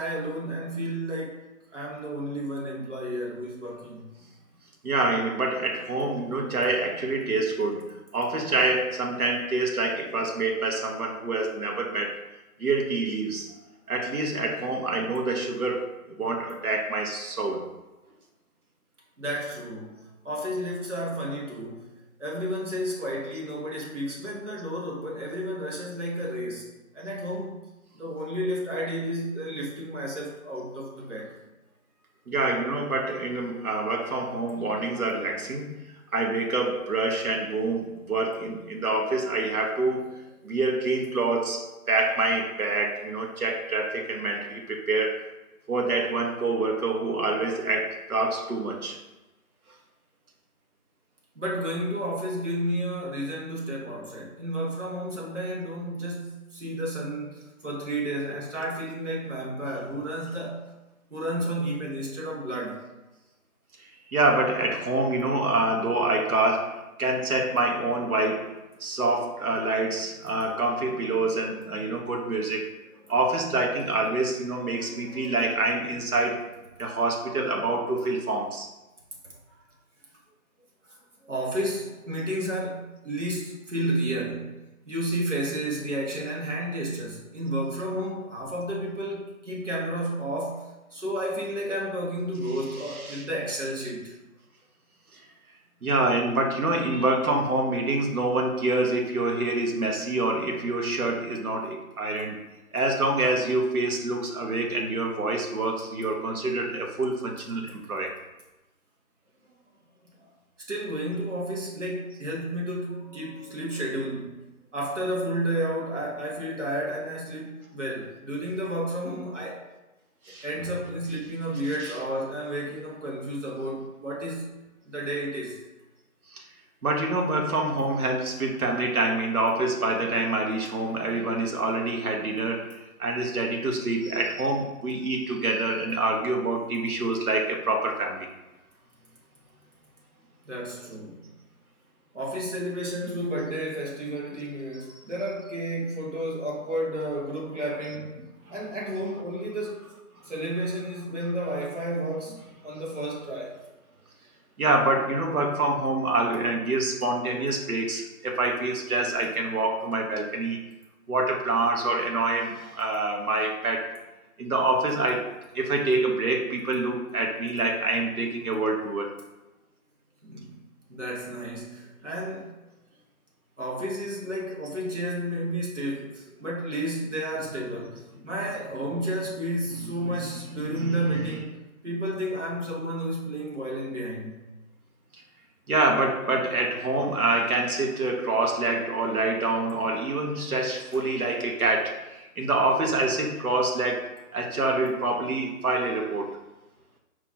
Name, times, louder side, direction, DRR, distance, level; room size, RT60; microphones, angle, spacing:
voice 1, 0.0-1.4 1.7-4.1 13.5-13.6 19.2-21.9 22.2-26.7 26.9-27.6 27.9-31.3 51.3-60.7 61.1-62.9 71.0-71.1 74.7-75.4 79.2-79.3 80.8-94.1 110.2-110.3 110.7-119.6 120.4-124.5 124.9-125.6 140.4-141.3 142.1-148.2 148.5-149.8 150.2-153.6 170.2-170.6 170.9-172.6 173.6-181.5 181.8-184.5, right 1 dB, 55° right, -3 dB, 1.4 m, -32 dB
voice 2, 4.8-12.2 12.6-13.5 13.9-17.7 32.3-40.2 40.4-45.3 45.7-49.0 63.8-72.7 73.1-76.5 76.8-78.7 92.8-93.2 95.1-95.2 95.8-102.4 102.7-108.1 120.2-120.5 121.8-121.9 126.3-126.5 126.8-138.3 145.0-145.1 148.2-148.5 154.6-160.6 161.1-163.9 164.4-169.2 178.9-179.0 180.1-180.3 180.6-181.4 185.1-185.2 185.7-196.3, right 2 dB, 80° right, 2 dB, 1.0 m, -26 dB
4.5 x 2.5 x 4.2 m, 1.0 s
figure-of-eight pair, 175°, 43 cm